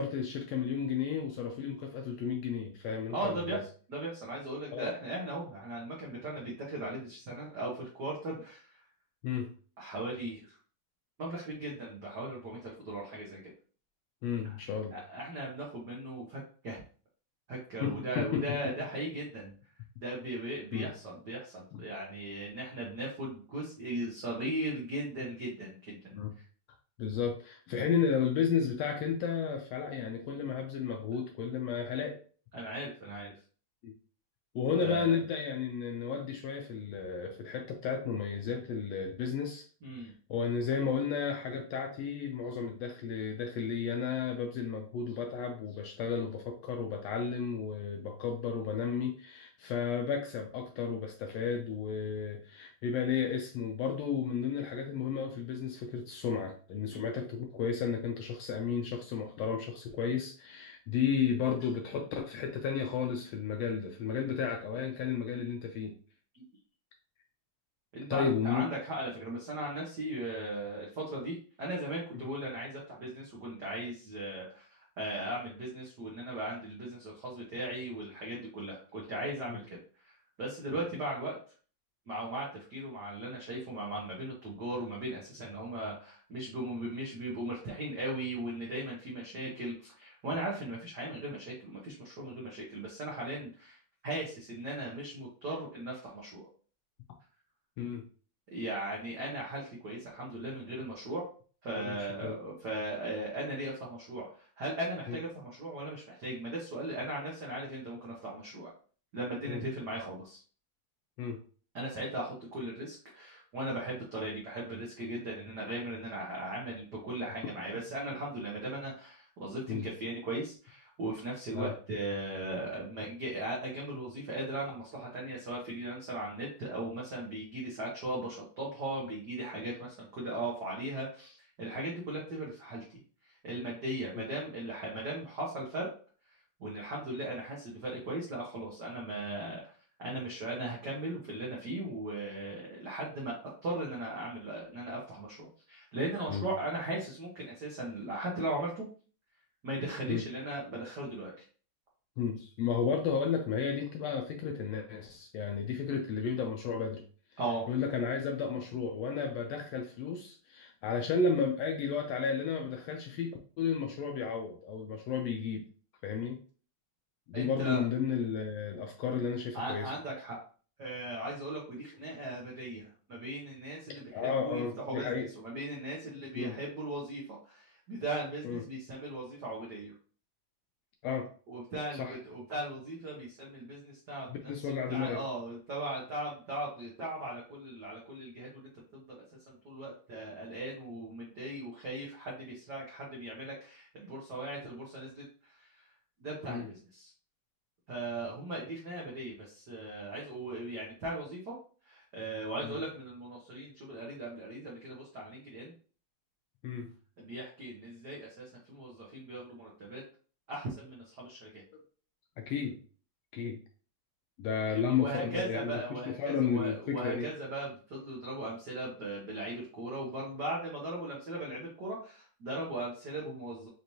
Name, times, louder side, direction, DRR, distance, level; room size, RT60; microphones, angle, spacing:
voice 1, 0.0-3.1 3.4-3.6 4.7-4.9 9.2-9.5 14.2-14.9 17.8-18.5 20.7-20.9 21.7-21.8 26.1-26.4 27.0-32.2 33.8-33.9 34.5-39.6 40.3-65.9 68.1-68.7 79.5-79.6 80.7-80.8 97.8-98.0 102.0-102.4 105.1-105.2 109.5-109.6 111.2-111.4 119.7-119.9 121.5-121.7 134.1-134.2 146.3-146.5 150.1-150.2 152.2-157.0 157.7-165.6 166.0-166.4 167.3-169.9 174.1-175.3 176.4-176.6 178.4-178.6 181.0-181.3 182.0-182.1 184.3-185.2 196.5-196.7 202.6-202.8 206.6-206.9 211.7-211.8 212.4-212.8 213.3-213.6 214.4-217.3, left 6 dB, 80° left, 3 dB, 1.5 m, -33 dB
voice 2, 3.1-8.8 9.8-10.6 11.2-13.5 14.4-14.5 14.9-16.8 17.5-19.5 20.0-26.4 32.5-33.3 34.8-35.2 39.8-40.1 56.9-57.0 67.9-79.8 80.0-81.4 82.1-96.5 98.5-101.2 101.6-108.7 109.1-110.4 111.7-133.0 133.4-135.9 136.6-139.7 140.0-143.3 143.6-148.9 149.6-151.4 157.4-157.7 167.3-167.8 169.5-170.4 170.8-179.9 181.5-195.9 196.2-197.1 197.9-201.6 201.8-205.7 207.2-210.0 210.5-211.6 214.6-223.7, right 1 dB, 75° right, -4 dB, 0.9 m, -38 dB
5.1 x 3.0 x 2.7 m, 0.40 s
omnidirectional pair, 3.3 m